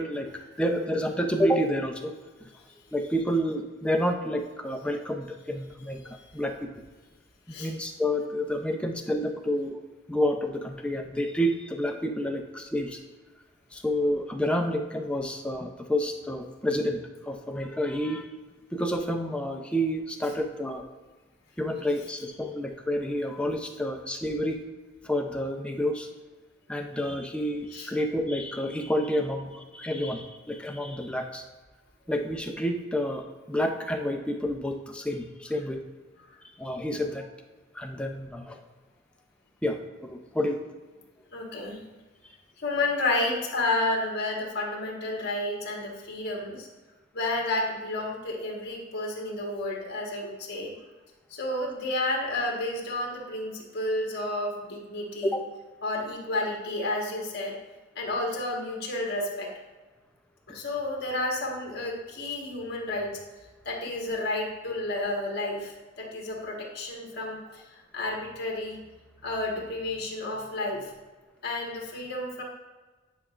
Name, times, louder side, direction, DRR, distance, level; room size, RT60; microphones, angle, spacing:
voice 1, 0.0-2.1 2.4-2.5 2.9-6.7 7.6-9.8 10.1-13.0 13.7-17.0 17.2-18.3 18.7-20.8 21.6-24.6 25.0-26.1 26.7-31.4 32.1-35.9 36.6-37.2 37.7-38.6 39.6-40.6 55.2-55.4, equal, 5° left, 3 dB, 0.5 m, -29 dB
voice 2, 41.3-41.8 42.6-46.7 47.1-50.7 51.3-55.4 55.8-57.6 57.9-59.5 60.5-63.1 63.6-67.6 67.9-68.8 69.2-70.9 71.4-72.4, left 2 dB, 55° left, -1 dB, 1.3 m, -31 dB
9.1 x 4.9 x 2.4 m, 1.3 s
head